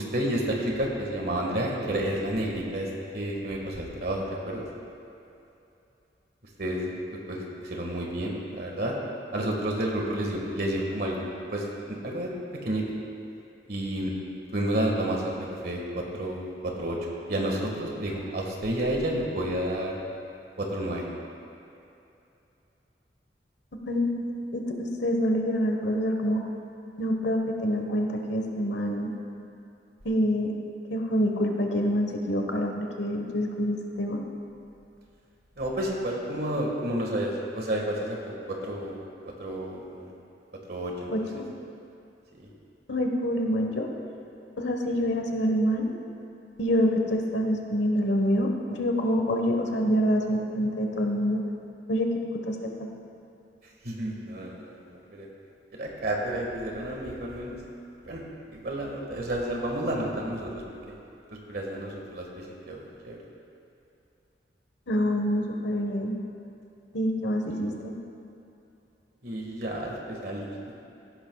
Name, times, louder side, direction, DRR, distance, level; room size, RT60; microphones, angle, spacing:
voice 1, 0.0-4.7 6.6-8.9 9.3-11.2 11.5-12.3 12.6-12.8 13.7-14.1 14.5-15.3 15.6-19.9 20.6-21.1 35.6-39.0 39.4-40.1 40.7-41.1 42.4-42.5 53.8-55.3 55.7-57.6 58.0-58.2 58.5-60.6 61.3-63.2 69.2-70.6, right 1 dB, 60° right, -1 dB, 1.7 m, -30 dB
voice 2, 23.7-24.2 24.5-26.4 27.0-29.1 30.0-30.5 30.9-34.2 41.1-41.5 42.9-43.9 44.6-45.9 46.6-51.4 51.9-52.1 52.4-52.9 64.9-66.2 66.9-67.9, equal, 85° left, 2 dB, 1.2 m, -26 dB
15.5 x 10.5 x 2.4 m, 2.8 s
head